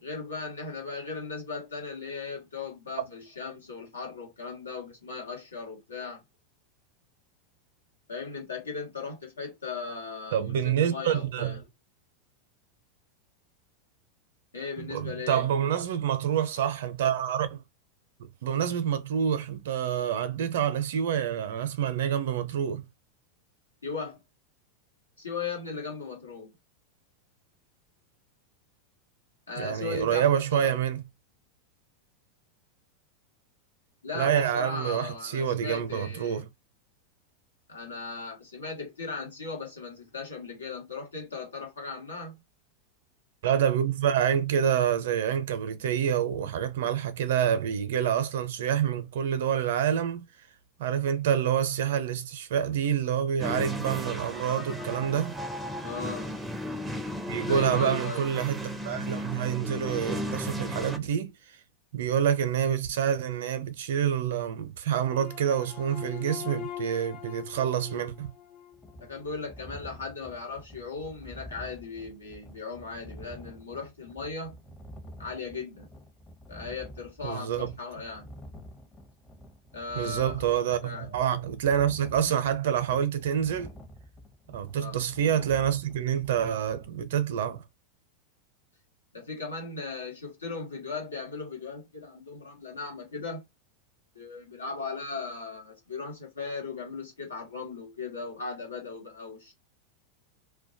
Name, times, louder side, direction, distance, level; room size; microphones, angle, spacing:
voice 1, 0.0-6.2 8.1-11.6 14.5-15.5 23.8-24.2 25.2-26.5 29.5-30.7 34.0-36.4 37.7-42.4 55.8-56.4 57.5-58.3 69.0-74.6 75.2-75.9 76.5-78.3 79.7-80.4 80.8-81.2 84.8-85.0 89.1-93.5 94.1-99.5, left 4 dB, 85° left, 1.1 m, -37 dB
voice 2, 10.3-11.6 14.8-17.6 18.4-22.9 29.6-31.0 34.1-36.4 43.4-50.3 50.8-55.4 57.3-61.3 61.9-68.3 77.2-77.7 79.9-83.7 84.5-87.6, right 9 dB, 65° right, 0.5 m, -27 dB
sound 1, 53.4-61.0, equal, 10° right, 0.5 m, -35 dB
sound 2, 65.1-69.4, left 10 dB, 45° left, 1.1 m, -42 dB
sound 3, 68.7-86.9, equal, 25° left, 0.8 m, -48 dB
2.2 x 2.1 x 2.7 m
figure-of-eight pair, 90°, 0 cm